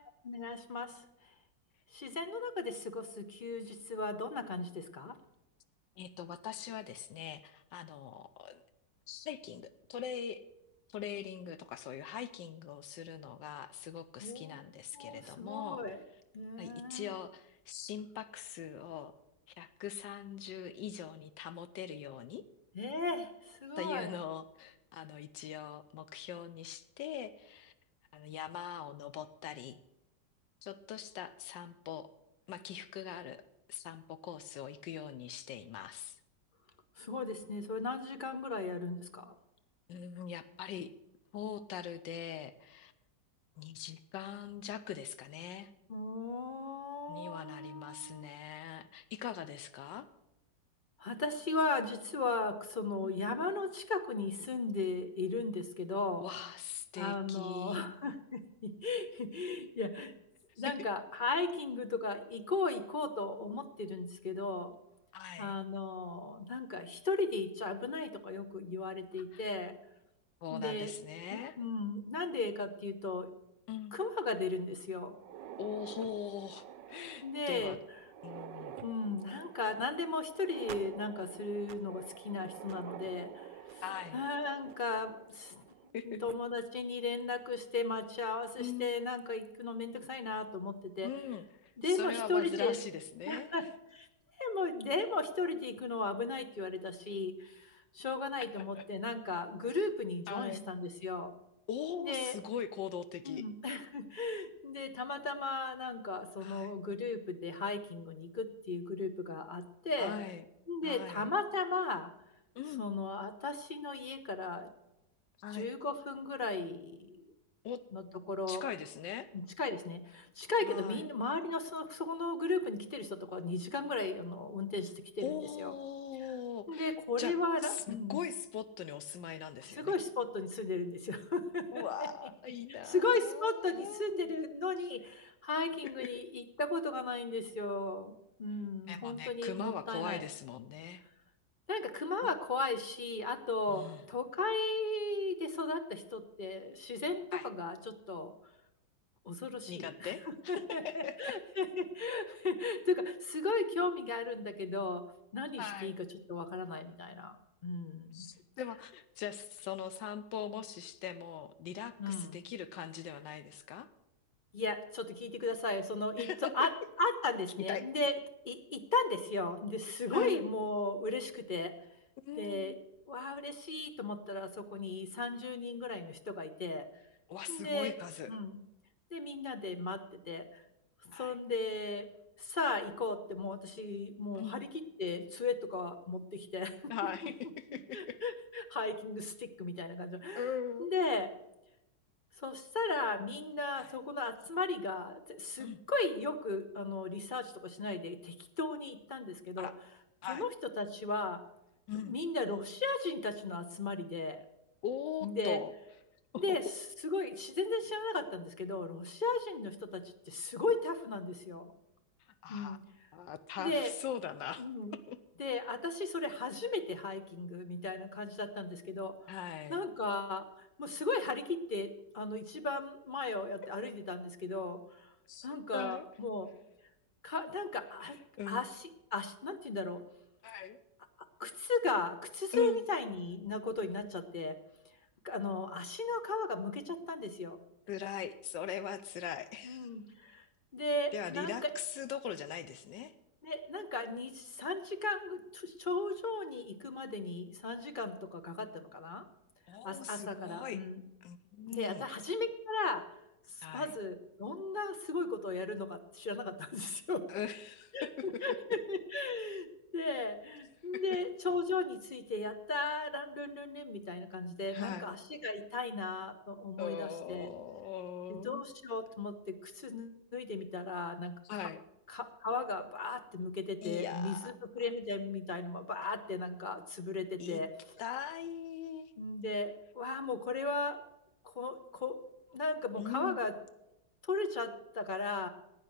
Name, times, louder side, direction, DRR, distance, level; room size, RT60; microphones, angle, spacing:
voice 1, 0.2-1.0 1.9-5.2 14.2-14.7 14.9-16.0 16.3-17.1 22.7-24.1 37.0-39.3 45.9-48.2 51.0-56.2 57.0-60.1 60.6-64.7 65.4-69.7 70.5-71.0 71.3-73.3 73.9-75.2 77.2-77.8 78.8-83.8 84.1-85.6 86.0-91.1 91.8-92.8 93.3-93.6 93.9-94.1 94.4-101.3 102.0-102.4 103.2-110.2 110.7-112.1 112.8-114.7 115.5-117.3 117.9-118.6 119.3-125.7 126.7-128.2 129.6-132.3 132.9-138.1 138.4-140.2 141.7-148.3 149.2-155.0 155.3-157.3 157.6-158.3 162.0-162.4 164.5-166.7 167.0-168.1 168.4-171.7 172.4-172.7 173.1-176.9 177.5-177.9 178.3-178.6 179.1-180.6 181.0-182.1 182.4-184.7 185.0-186.9 187.7-190.5 190.8-191.3 192.4-199.7 200.3-201.4 201.9-204.4 205.2-205.6 206.4-206.7 207.1-211.7 212.5-212.8 213.6-213.9 214.6-214.9 215.4-219.1 219.7-225.1 225.4-226.5 227.2-228.2 228.5-230.0 231.4-234.5 235.2-237.6 239.6-240.4 240.7-241.7 243.4-249.2 249.8-251.0 251.7-253.0 253.6-257.3 257.9-267.5 268.3-271.7 272.1-277.7 279.2-281.0 281.4-282.2 282.5-283.5 284.2-285.5, left 3 dB, 40° left, 8 dB, 0.7 m, -36 dB
voice 2, 6.0-8.6 9.1-10.4 10.9-15.8 16.6-19.1 19.6-22.4 23.8-27.7 28.1-29.8 30.6-32.1 32.5-33.4 33.7-36.2 39.9-40.9 41.3-42.9 43.6-45.7 47.1-50.1 53.0-53.2 56.2-57.8 60.6-60.7 65.1-65.5 69.3-69.4 70.4-71.6 73.7-74.0 75.6-77.8 78.2-78.7 83.8-84.2 85.9-86.2 88.6-88.9 91.0-93.5 98.6-98.8 100.3-100.6 101.7-103.4 106.4-106.7 110.0-110.4 110.8-111.3 112.6-112.9 115.4-115.7 117.6-117.8 118.5-119.3 120.6-121.0 125.2-127.3 127.6-129.9 131.7-134.0 136.0-136.1 138.9-141.0 143.7-144.0 147.3-147.5 149.7-151.4 155.6-155.9 158.1-163.9 166.2-166.7 167.7-167.8 170.1-170.4 172.2-172.8 177.3-178.3 181.1-181.3 184.3-184.6 186.9-188.2 190.4-190.9 193.8-193.9 195.6-195.8 199.6-199.7 200.2-200.4 201.9-202.1 204.8-205.7 206.3-206.4 212.4-212.8 213.1-214.6 214.9-215.2 219.3-219.8 223.6-223.7 225.3-226.0 228.4-228.7 230.4-230.8 232.5-232.8 237.9-239.9 241.1-243.1 249.7-250.8 251.2-252.0 253.6-253.9 257.3-258.3 260.9-261.0 264.7-265.1 266.8-268.6 271.4-271.8 273.8-274.5 277.4-277.6 278.0-279.1 283.0-283.4, left 9 dB, 80° left, 12 dB, 1.4 m, -41 dB
sound 1, 75.1-85.9 86.2-86.3 87.1-87.2 87.8-87.9 89.2-89.5, right 10 dB, 75° right, 1.3 m, -49 dB
11.0 x 9.0 x 7.8 m, 0.89 s
omnidirectional pair, 1.9 m